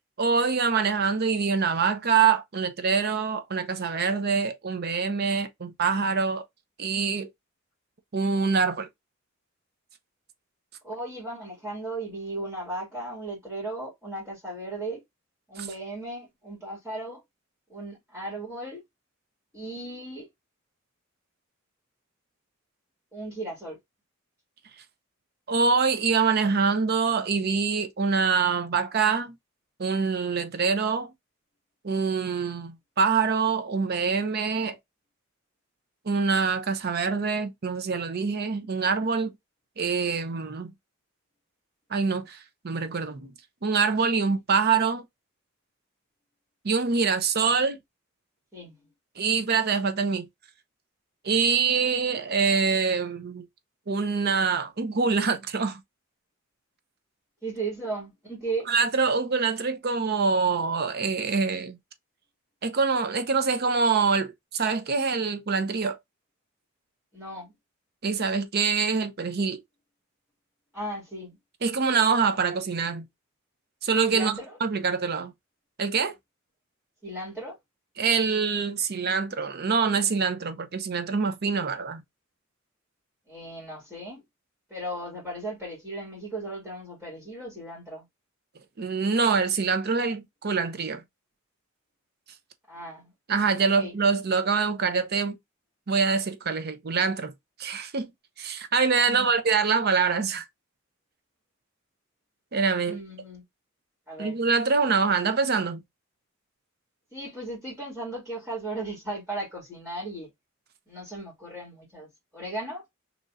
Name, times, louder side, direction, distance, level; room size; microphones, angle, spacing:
voice 1, 0.2-6.4 6.8-7.3 8.1-8.9 25.5-29.3 29.8-31.1 31.8-34.8 36.1-39.3 39.8-40.7 41.9-42.4 42.6-43.3 43.6-45.0 46.6-47.8 49.2-50.3 51.2-53.5 53.9-55.8 58.7-61.8 62.6-66.0 68.0-69.6 71.6-73.1 73.8-74.3 74.6-75.3 75.8-76.2 78.0-82.0 88.8-91.0 93.3-95.4 95.9-97.3 97.6-98.1 98.4-100.4 102.5-103.0 104.2-105.8, right 5 dB, 50° right, 0.6 m, -25 dB
voice 2, 10.8-15.0 15.5-17.2 17.7-18.8 19.5-20.3 23.1-23.8 48.5-48.8 57.4-58.7 67.1-67.5 70.7-71.4 74.1-74.6 77.0-77.6 83.3-84.2 84.7-88.0 92.7-93.1 93.6-94.0 99.1-99.3 102.8-103.4 104.1-104.4 107.1-110.3 110.9-112.9, right 2 dB, 5° right, 2.2 m, -36 dB
4.0 x 2.9 x 2.4 m
head